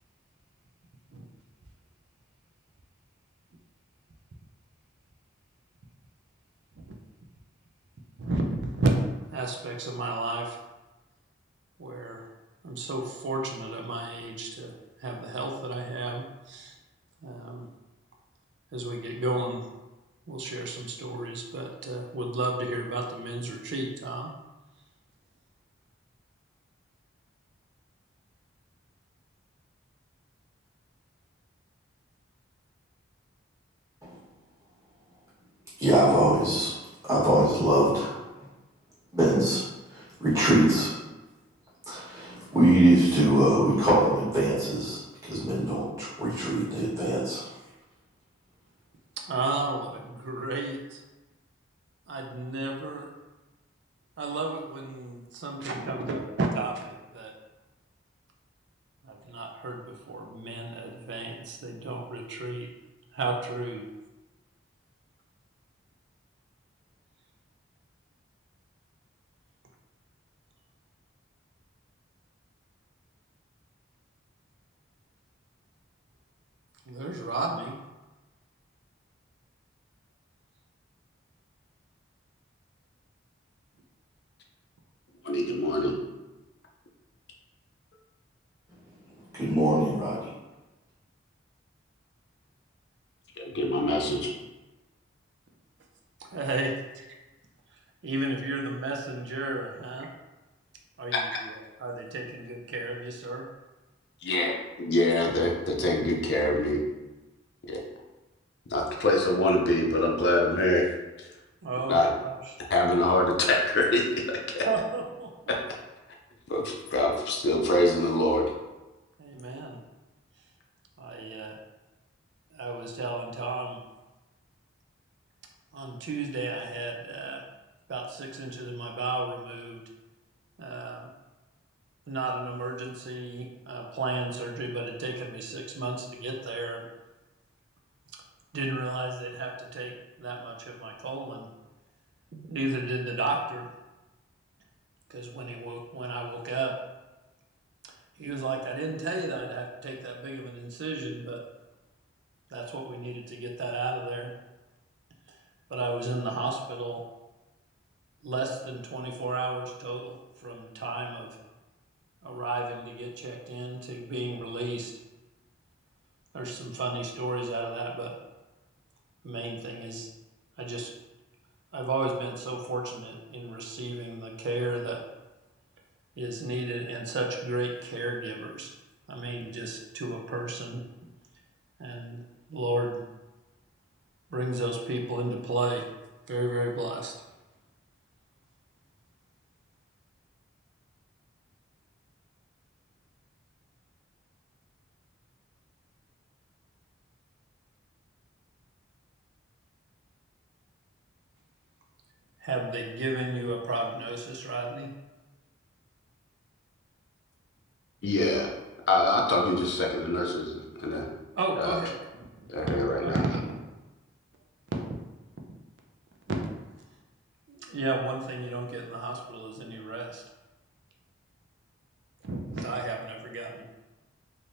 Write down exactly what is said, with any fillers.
aspects of my life where I'm so fortunate at my age to have the health that I have. Um, as we get going, we'll share some stories, but uh, would love to hear about the men's retreat, Tom. Yeah, I've always, I've always loved men's retreats. We used to, uh, we call them advances because men don't retreat, they advance. Oh, great. I'd never, I love it when something comes up with a topic that I've not heard before. Men advance, they don't retreat. How true. There's Rodney. Good morning. Good morning, Rodney. Get my message. Hey, even if you're the messenger, huh? Are you? Are they taking good care of you, sir? Yeah, yeah, they're, they're taking good care of me. Yeah, not the place I want to be, but I'm glad I'm here. Oh, not gosh. Having a heart attack or anything like that. But I'm still praising the Lord. Amen. I uh, I was telling Tom on Tuesday I had uh, about six inches of my bowel removed. Uh, not an emergency uh, planned surgery, but it had taken me six months to get there. Didn't realize they'd have to take that much of my colon. Neither did the doctor. Because when he woke, when I woke up, he was like, I didn't tell you that I'd have to take that big of an incision, but that's what we needed to get that out of there. But I was in the hospital less than twenty-four hours total from time of arriving to get checked in to being released. There's some funny stories out of that, but the main thing is I just, I've always been so fortunate in receiving the care that is needed and such great caregivers. I mean, just to a person. And the Lord brings those people into play. Very, very blessed. Have they given you a prognosis, Rodney? Yeah, I, I'll talk to you just a second. The nurses and then. Oh, uh, okay. They're here right now. Yeah, one thing you don't get in the hospital is any rest. I have never gotten.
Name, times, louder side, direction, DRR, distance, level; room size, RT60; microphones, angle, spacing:
voice 1, 8.2-8.9 9.3-10.6 11.8-12.3 12.6-16.8 17.2-17.7 18.7-19.6 20.3-24.3 49.2-51.0 52.1-53.1 54.2-57.3 59.0-62.7 63.1-63.8 76.9-77.8 96.2-97.1 98.0-100.1 101.0-101.5 101.8-103.4 111.6-112.0 112.2-112.6 114.7-115.3 119.2-119.8 121.0-121.6 122.5-123.8 125.7-127.4 127.9-129.8 130.6-131.1 132.1-136.9 138.5-141.5 142.3-143.7 145.1-146.7 147.8-151.4 152.5-154.3 155.3-155.4 155.7-157.0 158.2-161.4 162.2-164.9 166.3-168.1 169.2-170.1 170.6-170.9 171.7-175.0 176.2-178.7 179.1-180.8 181.8-182.2 182.5-183.0 184.3-185.8 186.3-187.1 202.4-204.9 211.4-211.9 212.2-213.4 214.7-214.8 216.3-216.4 217.5-220.2 222.2-223.7, right 2 dB, 70° right, 1 dB, 0.4 m, -33 dB
voice 2, 35.8-36.8 37.0-38.2 39.1-39.6 39.9-40.9 41.9-47.5 89.3-90.3, right 1 dB, 15° right, -10 dB, 1.2 m, -23 dB
voice 3, 85.2-86.0 93.4-94.3 101.1-101.2 104.2-106.8 107.7-107.8 108.7-110.9 111.2-111.3 111.9-112.1 112.7-114.3 114.5-114.7 115.5-115.6 116.5-118.5 208.0-208.5 208.9-211.1 211.6-211.8 212.5-213.2, left 1 dB, 60° left, 1 dB, 0.4 m, -25 dB
3.4 x 2.7 x 2.5 m, 1.1 s
head